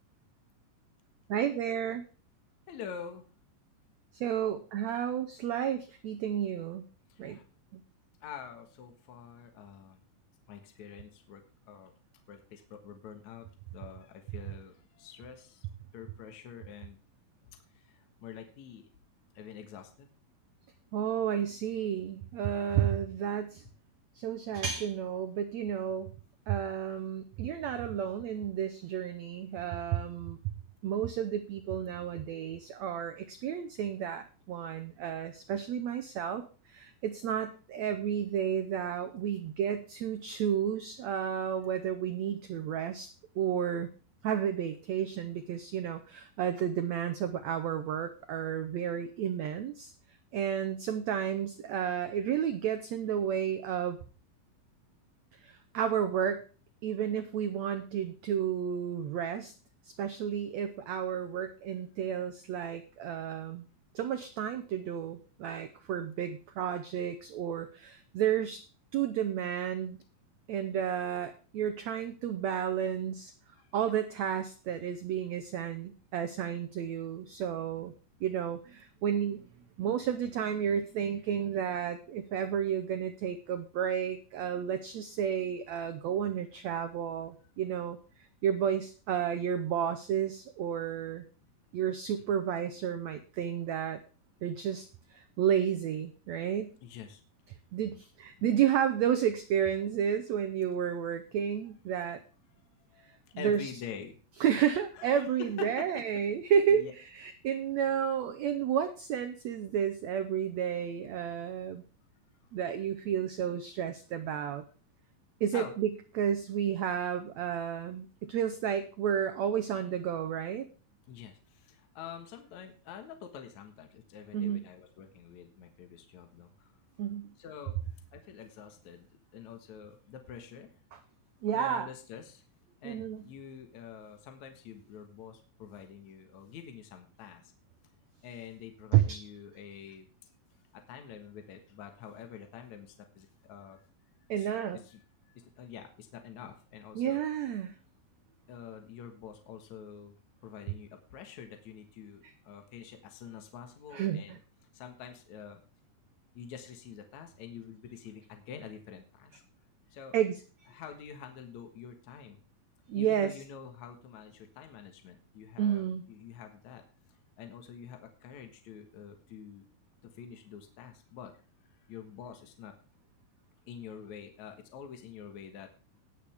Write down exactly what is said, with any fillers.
Hi there. Hello. So, how's life treating you? Right. Uh, so far, uh, my experience work uh, workplace bur- bur- burnout. Uh, I feel stress, peer pressure, and more likely, I've been exhausted. Oh, I see. Uh, that's so sad to know. But you know, um, you're not alone in this journey. Um, most of the people nowadays are experiencing that one, uh, especially myself. It's not every day that we get to choose uh, whether we need to rest or have a vacation because, you know, uh, the demands of our work are very immense, and sometimes uh, it really gets in the way of our work even if we wanted to rest, especially if our work entails like um so much time to do, like for big projects, or there's too demand, and uh, you're trying to balance all the tasks that is being assign- assigned to you. So you know, when most of the time you're thinking that if ever you're gonna take a break, uh, let's just say uh, go on a travel, you know, your boys, uh, your bosses or your supervisor might think that you're just lazy, right? Yes. Did did you have those experiences when you were working that Every there's day. every day? Yeah. in no in what sense is this every day uh, that you feel so stressed about? Is it Oh, because we have uh, it feels like we're always on the go, right? yes. Um, sometimes, uh, not totally. Sometimes it's every day when Mm-hmm. I was working with my previous job, though. Mm-hmm. So I feel exhausted, and also the pressure and Yeah. the stress, and Mm-hmm. you uh, sometimes you your boss providing you or giving you some task, and they providing you a a timeline with it, but however the timeline is not uh is Enough. is, is uh, yeah, it's not enough, and also Yeah. uh, your boss also providing you a pressure that you need to uh, finish it as soon as possible, and sometimes uh, you just receive the task and you will be receiving again a different task. So Ex- how do you handle tho- your time? Even though you yes. know how to manage your time management, you have Mm-hmm. you, you have that, and also you have a courage to uh, to to finish those tasks, but your boss is not in your way. Uh, it's always in your way that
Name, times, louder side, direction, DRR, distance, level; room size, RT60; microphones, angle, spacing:
voice 1, 1.3-2.0 4.2-6.8 7.2-7.4 7.7-7.8 20.9-23.6 24.1-26.1 26.5-30.4 30.8-36.4 36.7-43.1 43.4-43.9 44.2-49.9 50.3-54.0 55.4-56.4 56.8-59.5 60.0-63.6 63.9-68.6 68.9-70.0 70.5-73.3 73.7-77.9 78.2-79.5 79.8-88.0 88.4-91.2 91.7-94.0 94.4-94.9 95.1-96.7 97.7-102.2 103.3-103.7 104.4-106.8 107.1-111.8 112.5-114.6 115.4-120.7 124.3-124.7 127.0-127.3 130.9-131.0 131.4-131.9 132.8-133.2 138.9-139.2 144.3-144.8 146.9-147.7 152.2-152.3 153.9-154.4 160.1-160.3 162.9-163.3 165.6-166.0, right 9 dB, 85° right, 9 dB, 1.5 m, -31 dB
voice 2, 2.7-3.3 7.1-7.5 8.2-10.0 10.5-11.9 12.3-13.5 13.7-15.7 15.9-17.0 17.8-18.9 19.3-20.1 73.5-73.7 96.8-97.2 102.0-102.1 102.9-104.2 104.9-106.0 106.7-106.9 115.5-115.7 121.1-126.7 127.4-129.1 129.3-130.7 131.5-132.4 132.8-137.5 138.2-140.3 140.7-143.8 144.3-145.0 145.4-147.2 148.5-150.2 150.4-154.4 154.7-155.6 156.3-159.4 159.9-160.2 160.7-162.4 162.9-166.8 167.4-169.6 170.0-171.4 171.9-172.7 173.7-175.7, left 8 dB, 60° left, 5 dB, 2.5 m, -47 dB
19.0 x 6.6 x 3.4 m, 0.37 s
omnidirectional pair, 4.2 m